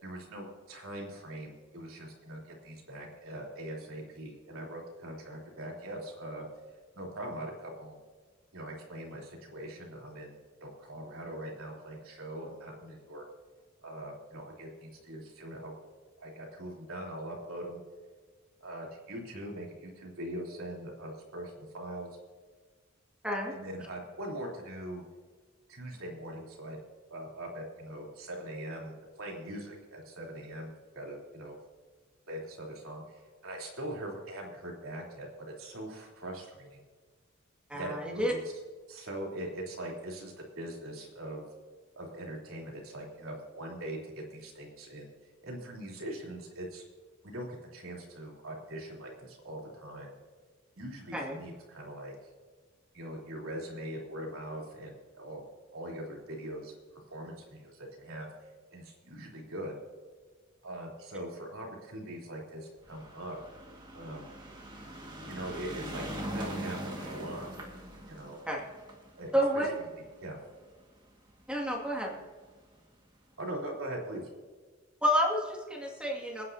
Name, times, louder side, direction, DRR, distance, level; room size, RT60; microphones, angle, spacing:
voice 1, 0.0-6.5 6.9-8.0 8.5-13.2 13.8-15.7 16.2-17.8 18.6-22.1 23.5-25.0 25.7-26.8 27.1-31.6 32.3-36.8 37.7-38.4 38.9-41.4 42.0-45.1 45.4-46.8 47.2-47.5 47.7-50.2 50.7-52.1 52.9-55.4 55.7-56.7 57.1-58.3 58.7-59.7 60.6-63.4 63.9-64.3 65.3-67.6 68.1-68.4 69.1-69.7 70.2-70.4 73.4-74.2, right 1 dB, 90° right, -2 dB, 3.3 m, -42 dB
voice 2, 37.7-38.3 51.1-51.3 68.5-68.6 69.3-69.7 71.5-72.2 75.0-76.4, equal, 5° right, -1 dB, 2.1 m, -29 dB
sound 1, 62.8-71.3 72.1-72.2 72.4-72.5 72.8-72.9, right 1 dB, 20° right, 1.7 m, -42 dB
26.0 x 9.6 x 2.7 m, 1.4 s
head